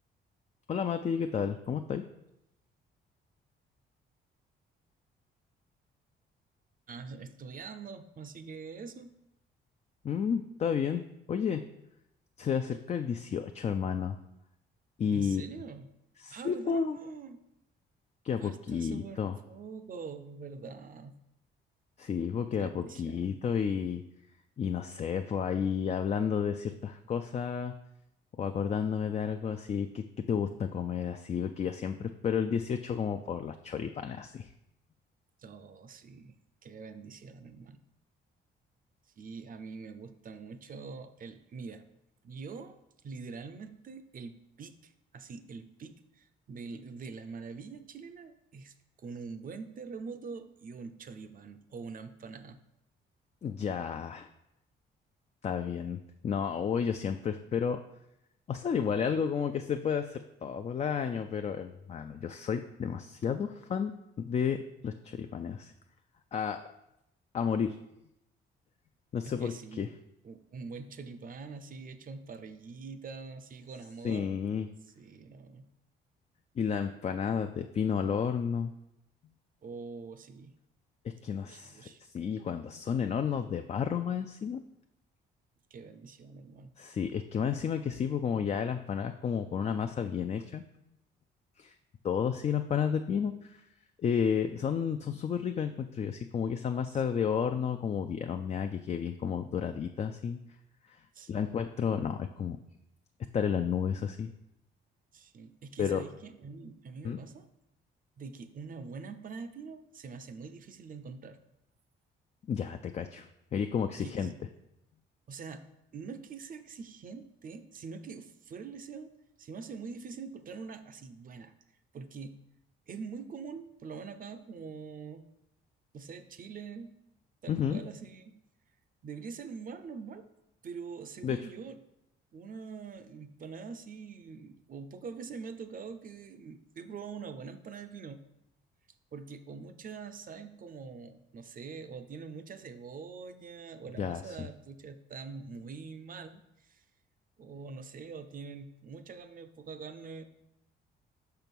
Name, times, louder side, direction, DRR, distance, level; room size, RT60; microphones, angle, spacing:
voice 1, 0.7-2.0 10.0-11.0 11.3-11.6 12.4-14.2 15.0-15.4 16.2-17.0 18.2-19.4 22.0-24.0 24.6-27.7 28.4-34.5 53.4-54.3 55.4-57.8 58.5-63.9 64.2-64.6 64.8-65.7 66.3-66.7 67.3-67.8 69.1-69.9 74.0-74.7 76.6-78.7 81.0-84.6 86.8-90.6 91.6-91.7 92.0-93.6 94.0-100.4 100.9-101.0 101.3-102.6 103.3-104.3 105.8-106.0 107.0-107.2 112.5-114.3 127.5-127.8 131.2-131.4 144.0-144.3, left 7 dB, 35° left, 7 dB, 0.4 m, -31 dB
voice 2, 6.9-9.1 15.1-15.9 16.3-17.4 18.4-21.2 22.6-23.4 35.4-36.4 36.6-37.8 39.2-41.9 42.2-42.8 43.0-52.6 69.2-69.8 70.2-74.3 74.8-75.7 79.6-80.5 81.3-82.0 85.7-86.7 96.9-97.0 101.1-101.6 105.1-107.5 108.2-111.4 114.0-114.4 115.3-119.1 119.4-121.5 121.9-122.4 122.9-125.3 125.9-127.0 127.4-128.3 129.0-130.3 130.6-131.8 132.3-138.2 139.1-146.8 147.4-150.2, right 5 dB, 45° right, 11 dB, 0.6 m, -44 dB
5.7 x 4.5 x 5.3 m, 0.85 s
cardioid pair, 90°, 20 cm